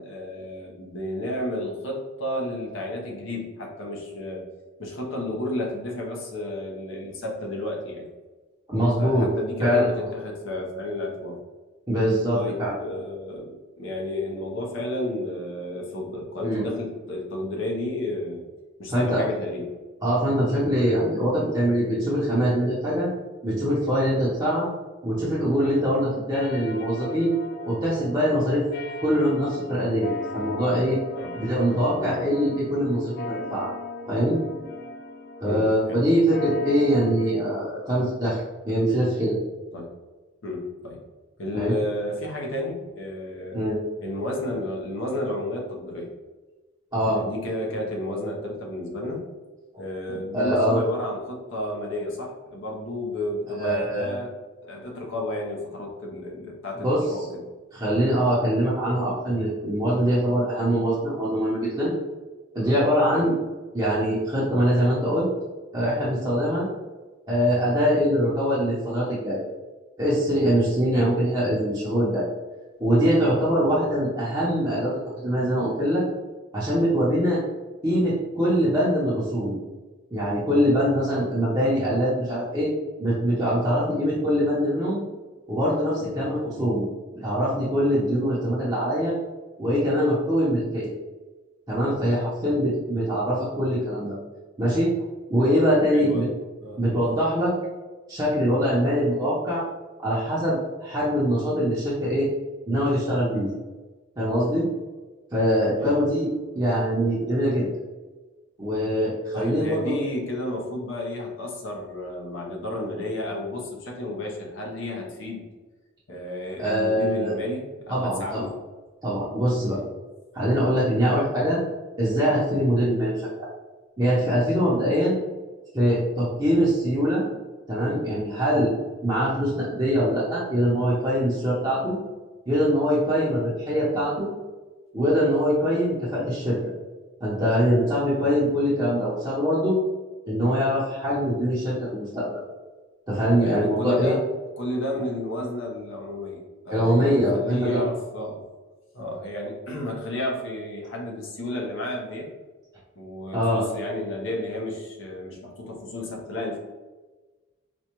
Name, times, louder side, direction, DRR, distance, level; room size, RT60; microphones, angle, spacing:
voice 1, 0.0-4.5 4.8-8.1 9.0-11.4 12.0-18.4 18.8-19.7 21.3-21.5 28.3-28.5 31.1-31.4 31.9-32.1 35.4-36.0 39.7-39.9 40.4-41.0 41.4-43.6 44.0-46.1 47.0-49.2 49.8-54.3 54.6-57.4 63.0-63.4 70.9-71.1 73.7-73.9 86.0-86.1 95.9-96.3 96.6-96.8 105.8-106.0 109.3-115.5 116.1-118.5 119.7-119.9 138.1-138.3 143.4-144.2 144.6-146.4 146.6-148.4 148.9-152.3 153.0-156.6, left 1 dB, 75° left, 0 dB, 0.8 m, -32 dB
voice 2, 8.7-9.3 9.6-10.1 11.9-12.7 16.4-16.6 18.9-19.3 20.0-23.1 23.4-24.7 25.0-27.3 27.6-28.6 29.0-31.0 31.3-33.7 34.1-34.4 35.4-38.4 38.6-39.4 41.5-41.8 43.5-43.8 46.9-47.2 49.7-49.8 50.3-50.8 53.5-54.2 56.8-57.0 57.7-61.9 62.5-63.3 63.7-65.3 65.7-66.7 67.3-69.4 70.0-72.3 72.8-74.9 75.2-76.0 76.5-77.4 77.8-79.6 80.1-82.7 83.0-85.0 85.5-86.9 87.2-89.1 89.6-90.9 91.7-94.1 94.6-94.9 95.3-96.3 96.8-97.5 98.1-99.6 100.0-102.3 102.7-103.5 104.2-104.7 105.3-106.3 106.5-107.7 108.6-110.0 116.6-117.3 117.9-118.4 119.0-119.8 120.3-121.6 122.0-123.5 124.0-125.2 125.7-127.3 127.7-128.7 129.0-132.0 132.5-134.3 134.9-136.7 137.2-139.8 140.3-142.3 143.1-144.1 146.7-147.8 153.3-153.6, equal, 20° right, -9 dB, 0.7 m, -23 dB
sound 1, 26.3-37.3, left 2 dB, 50° left, 0.3 m, -37 dB
4.3 x 2.3 x 2.9 m, 1.2 s
head